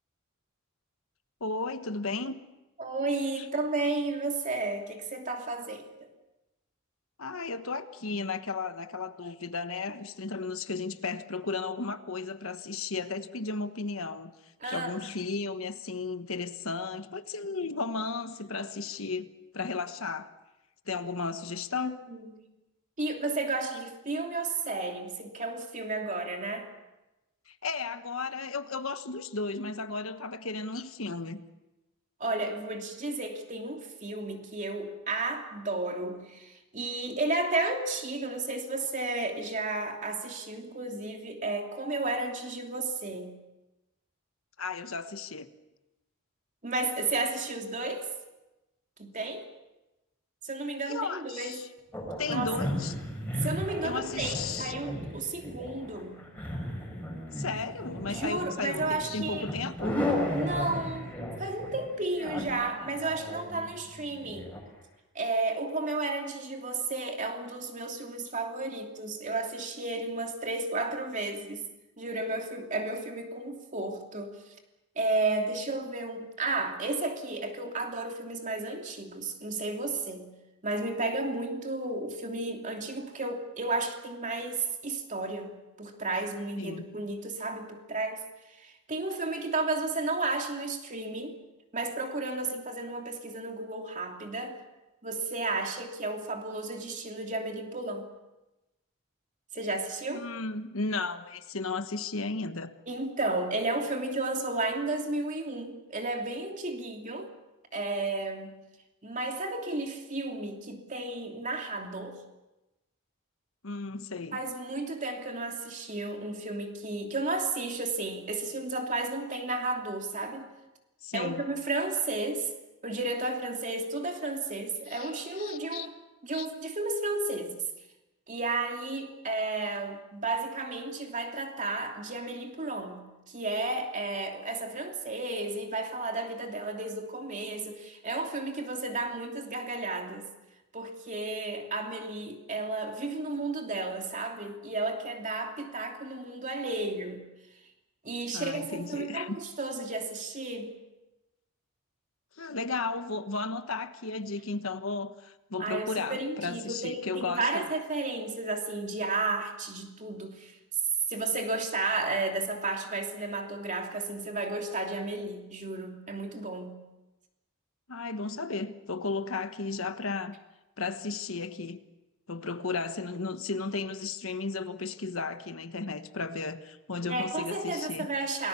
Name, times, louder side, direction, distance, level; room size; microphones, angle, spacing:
voice 1, 1.4-2.4 3.4-3.5 7.2-14.3 14.6-20.3 20.9-22.0 27.5-31.4 44.6-45.5 50.9-51.7 52.2-53.0 53.8-54.7 57.3-60.0 86.5-86.9 100.1-102.7 113.6-114.4 121.0-121.5 124.9-125.9 126.3-126.5 148.3-149.4 152.4-157.7 167.9-170.4 170.8-171.8 172.3-178.1, left 4 dB, 75° left, 1.3 m, -34 dB
voice 2, 2.8-5.9 14.6-14.9 21.8-22.3 23.0-26.7 32.2-43.3 46.6-48.1 49.0-49.5 50.4-51.6 52.3-52.6 53.4-56.2 57.4-57.5 58.1-59.5 60.3-61.1 61.4-64.6 65.1-71.7 72.0-74.4 75.0-80.3 80.6-88.2 88.6-91.3 91.7-94.6 95.0-98.1 99.5-100.2 102.9-107.3 107.7-108.6 109.0-112.2 114.3-120.5 121.1-122.5 122.8-125.9 126.2-127.6 128.3-140.3 140.7-147.2 148.0-150.7 155.6-160.5 161.1-166.8 177.0-178.5, right 2 dB, 35° right, 2.9 m, -33 dB
sound 1, 51.9-64.6, left 1 dB, 10° left, 6.1 m, -35 dB
28.5 x 20.0 x 7.1 m
head